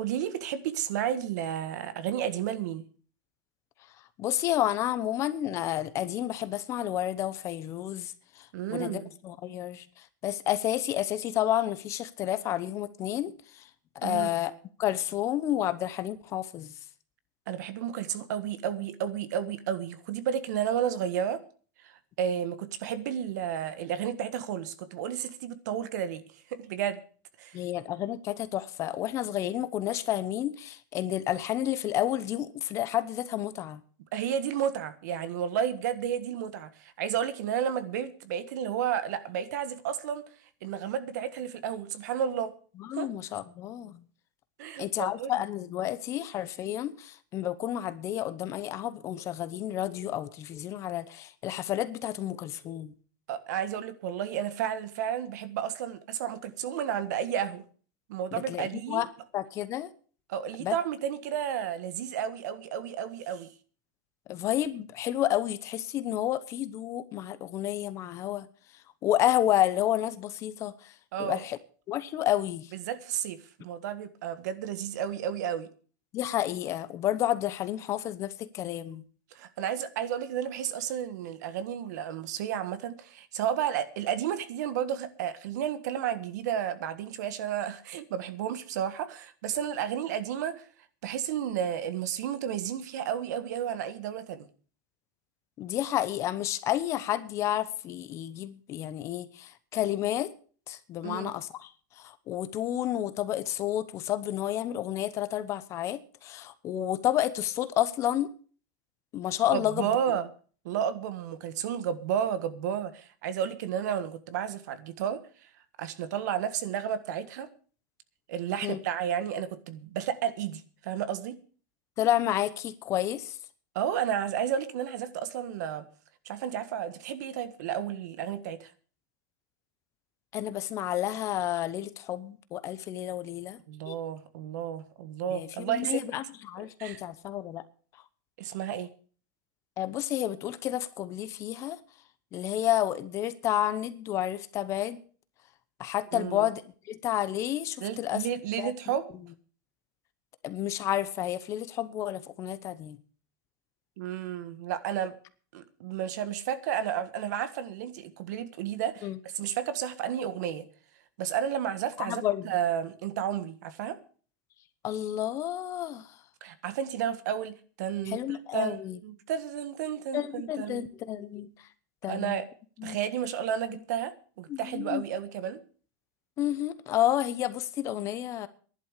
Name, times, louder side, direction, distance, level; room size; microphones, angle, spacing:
voice 1, 0.0-2.8 8.5-9.1 14.0-14.3 17.5-21.4 21.8-26.2 26.5-27.0 27.4-27.6 34.1-40.2 40.6-42.5 42.9-43.1 44.6-45.4 53.3-57.6 58.1-59.0 60.3-63.5 71.1-71.4 72.8-75.7 79.3-90.6 91.0-94.5 101.0-101.3 109.5-110.3 110.6-115.5 115.8-117.5 118.3-121.4 123.7-125.8 126.2-128.7 133.7-136.2 136.8-137.0 138.4-138.9 146.1-146.5 147.8-149.1 154.0-155.2 155.5-159.1 159.3-160.6 161.2-164.0 166.4-168.2 168.5-170.9 172.1-172.5 172.8-175.6, right 9 dB, 70° right, 1.5 m, -32 dB
voice 2, 4.2-13.6 13.9-14.5 14.8-16.7 27.5-33.8 42.8-44.0 44.8-52.9 58.3-59.1 59.3-59.9 60.6-60.7 64.3-68.5 69.0-70.9 71.2-71.6 71.9-72.7 76.1-79.0 95.6-100.3 100.7-101.7 102.0-108.3 109.1-109.9 118.6-118.8 122.0-123.4 130.3-133.6 133.9-134.0 135.3-137.6 139.8-141.8 142.3-145.0 145.8-148.3 148.6-148.7 150.4-153.0 159.0-159.2 162.0-162.5 164.8-166.1 168.1-169.0 170.1-171.5 172.0-172.4 172.8-173.0 174.5-175.0 176.4-178.5, left 12 dB, 30° left, 0.9 m, -30 dB
11.5 x 11.0 x 6.5 m
supercardioid pair, 160°, 10 cm